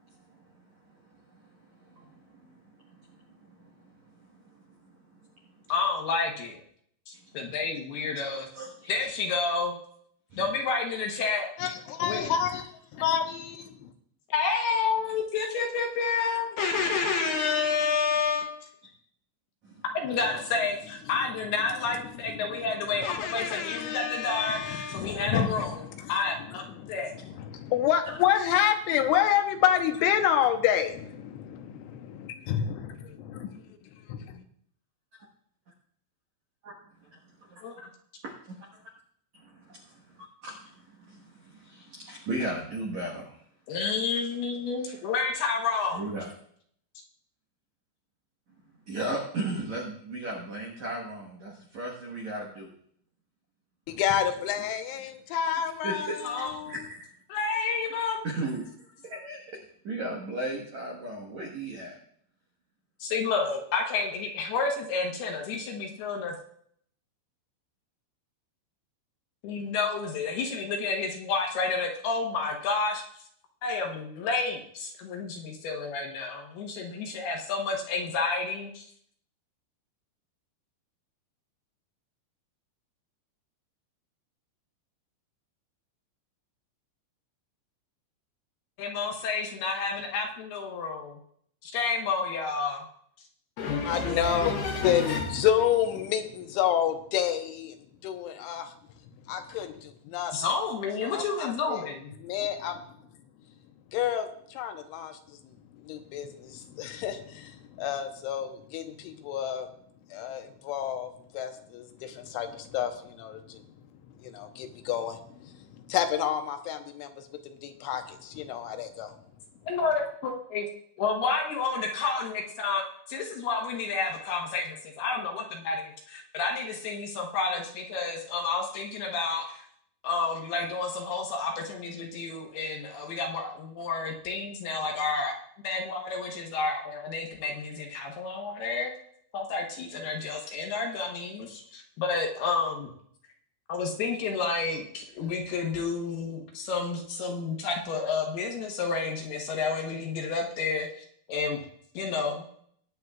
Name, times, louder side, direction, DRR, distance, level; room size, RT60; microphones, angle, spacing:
voice 1, 1.8-2.6 3.0-4.3 4.8-4.9 8.5-9.1 10.3-10.5 14.9-15.2 16.8-16.9 19.6-19.8 28.1-28.2 36.6-36.7 37.0-37.2 37.5-37.6 38.2-38.8 39.3-43.4 45.9-46.3 48.9-52.7 55.8-57.1 58.2-58.7 59.0-62.0, right 1 dB, 75° right, -2 dB, 1.7 m, -36 dB
voice 2, 5.7-6.6 7.1-8.5 8.9-9.8 10.4-11.5 12.0-12.3 14.3-18.7 19.9-25.8 26.1-26.6 26.9-27.1 37.6-37.9 43.7-46.0 56.2-56.5 57.3-58.3 63.0-66.3 69.4-73.0 73.6-78.8 88.8-91.2 91.6-92.8 93.6-95.3 100.3-102.1 119.7-120.7 121.0-129.7 130.0-135.3 135.6-138.9 139.3-142.9 143.7-151.6 151.9-152.5, left 4 dB, 70° left, 2 dB, 2.7 m, -30 dB
voice 3, 11.6-13.9 23.0-25.8 26.8-33.6 34.1-34.4 53.9-56.7 93.9-94.5 94.8-97.7 98.0-98.7 99.3-100.3 101.0-101.8 102.2-102.8 103.9-105.2 105.8-109.7 110.1-113.6 114.2-115.6 115.9-117.1 117.4-119.2, left 10 dB, 85° left, 6 dB, 3.2 m, -29 dB
20.5 x 9.7 x 2.4 m, 0.64 s
omnidirectional pair, 5.5 m